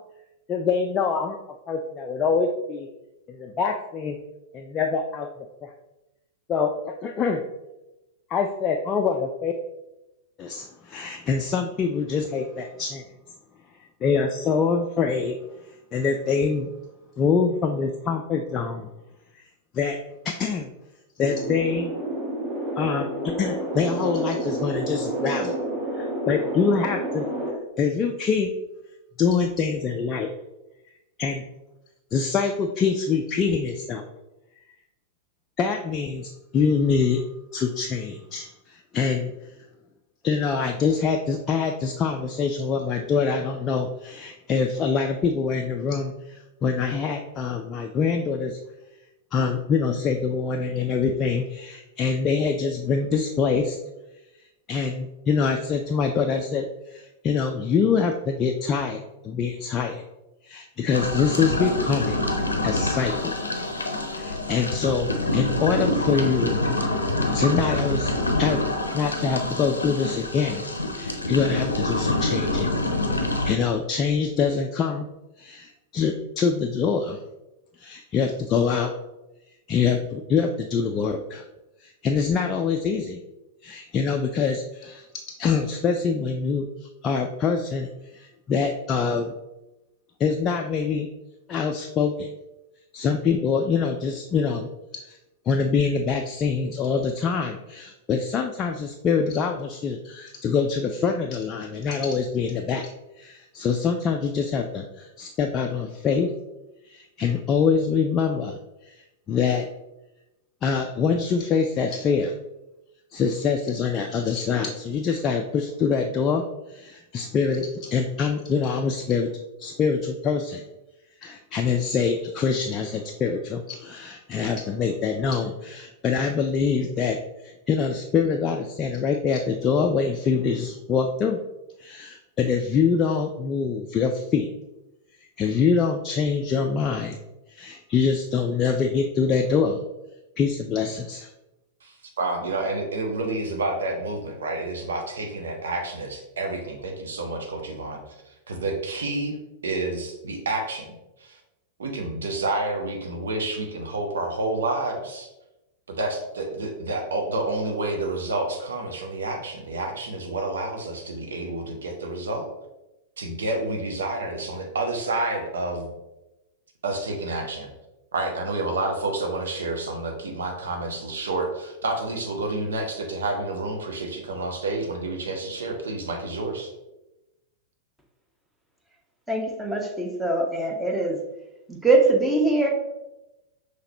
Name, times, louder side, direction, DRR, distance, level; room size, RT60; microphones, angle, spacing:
voice 1, 0.5-1.4 1.7-2.9 3.3-4.2 4.5-5.3 5.6-5.7 6.5-6.7 7.0-7.4 8.3-9.5 10.4-13.0 14.0-15.4 15.9-16.7 17.2-18.9 19.3-19.4 19.7-20.0 20.2-20.7 21.2-21.9 22.8-25.6 25.9-27.3 27.8-28.5 29.2-30.3 31.2-31.4 32.1-34.0 35.6-37.2 37.5-39.3 40.2-48.6 49.3-53.8 54.7-59.0 59.2-60.0 60.4-62.2 62.6-63.4 64.1-66.6 67.0-68.1 68.4-68.6 68.9-70.6 70.9-72.7 73.1-75.1 75.4-77.2 77.8-78.9 79.7-81.4 81.8-83.2 83.6-85.1 85.4-86.7 87.0-87.9 88.1-89.3 90.2-91.1 91.5-92.3 92.9-94.7 95.0-95.2 95.5-102.9 103.2-106.3 106.8-108.6 108.9-109.7 110.6-112.3 113.1-116.4 116.7-119.3 119.6-120.6 121.2-127.2 127.4-131.4 131.8-134.5 135.4-137.2 137.5-139.8 140.4-141.3, left 5 dB, 25° left, 3 dB, 0.3 m, -25 dB
sound 1, 21.2-27.5, right 1 dB, 25° right, 1.3 m, -29 dB
sound 2, 60.9-73.5, left 2 dB, 75° left, 0.5 m, -26 dB
voice 2, 141.8-149.3 149.6-150.9 151.2-151.4 151.8-155.3 155.9-162.5 163.2-165.9 166.8-167.7 168.1-176.7, right 2 dB, 65° right, 2 dB, 0.7 m, -29 dB
voice 3, 179.3-181.2 181.7-182.7, right 2 dB, 5° right, 0 dB, 0.9 m, -22 dB
5.7 x 3.2 x 2.8 m, 0.97 s
figure-of-eight pair, 95°, 0 cm